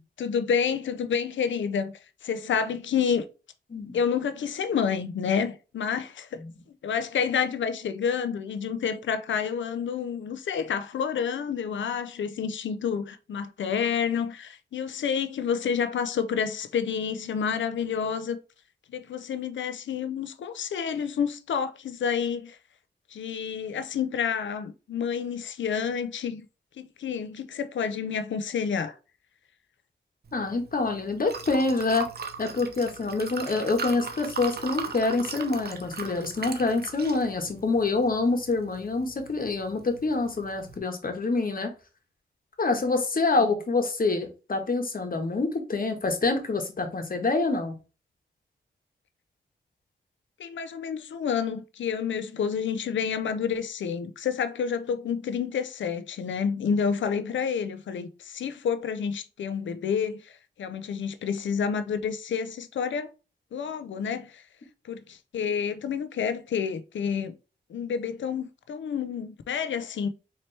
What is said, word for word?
Tudo bem, tudo bem, querida. Você sabe que eu nunca quis ser mãe, né? Mas eu acho que a idade vai chegando e de um tempo para cá eu ando, não sei, tá aflorando, eu acho, esse instinto materno. E eu sei que você já passou por essa experiência maravilhosa. Queria que você me desse uns conselhos, uns toques aí de, assim, para mãe iniciante. O que, que, que que você pode me aconselhar? Ah, então, Aline, depende, né? É porque, assim, ao mesmo, eu, eu conheço pessoas que não querem ser mãe, né? Conheço mulheres que não querem ser mãe, assim como eu amo ser mãe, amo ser, cri- eu amo ter criança, né? As crianças perto de mim, né? Cara, se você é algo que você tá pensando há muito tempo, faz tempo que você tá com essa ideia, não? Tem mais ou menos um ano que eu e meu esposo a gente vem amadurecendo. Você sabe que eu já tô com trinta e sete, né? Então eu falei para ele, eu falei, se for para a gente ter um bebê, realmente a gente precisa amadurecer essa história logo, né? Porque eu também não quero ter, ter um bebê tão, tão velho assim.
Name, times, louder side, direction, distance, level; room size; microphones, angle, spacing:
voice 1, 0.2-1.9 2.2-3.3 3.9-6.4 6.8-18.4 18.9-22.6 23.1-26.5 26.8-29.0 50.4-63.1 63.5-64.4 64.9-67.3 67.7-70.1, left 7 dB, 80° left, 0.6 m, -29 dB
Liquid, 30.2-40.8, right 5 dB, 55° right, 0.8 m, -40 dB
voice 2, 30.3-32.1 32.4-41.7 42.6-47.7, left 3 dB, 50° left, 1.3 m, -26 dB
4.4 x 2.9 x 3.2 m
cardioid pair, 50°, 19 cm